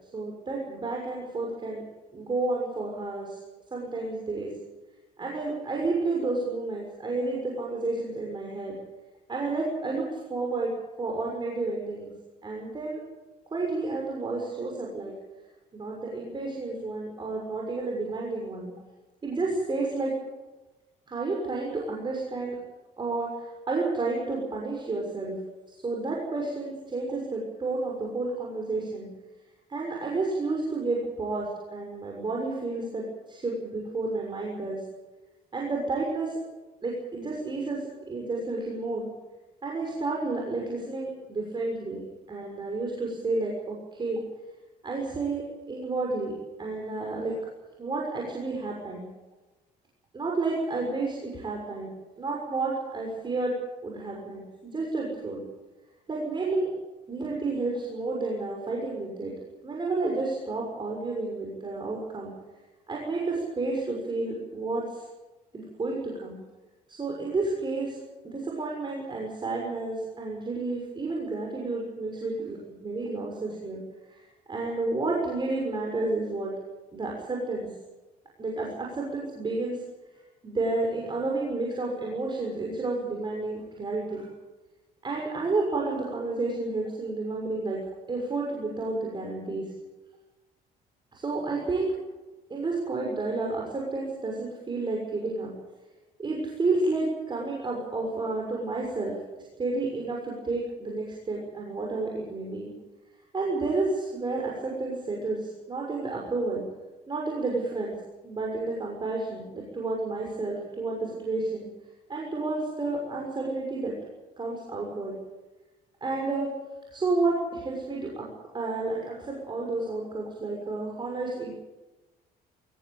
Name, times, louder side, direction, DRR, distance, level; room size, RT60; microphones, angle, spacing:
voice 1, 0.1-1.8 2.1-3.4 3.7-4.5 5.2-8.8 9.3-10.0 10.3-10.7 11.0-12.1 12.4-13.0 13.5-15.1 15.7-18.7 19.2-20.1 21.1-22.6 23.0-25.4 25.7-29.1 29.7-34.8 35.5-36.4 36.8-39.1 39.6-44.2 44.8-46.3 46.6-47.4 47.8-49.0 50.1-53.6 53.8-55.4 56.1-56.7 57.1-59.3 59.6-62.3 62.9-65.1 65.5-66.4 66.9-68.0 68.2-74.2 74.5-76.5 76.9-77.7 78.4-79.8 80.4-84.3 85.0-87.8 88.1-89.7 91.1-91.9 92.5-95.5 96.2-99.2 99.6-102.7 103.3-106.6 107.1-108.0 108.2-111.7 112.1-113.9 114.4-115.1 116.0-116.5 116.9-118.3 118.5-121.5, right 3 dB, 25° right, -1 dB, 6.5 m, -31 dB
23.5 x 16.5 x 9.0 m, 1.1 s
cardioid pair, 110°, 17 cm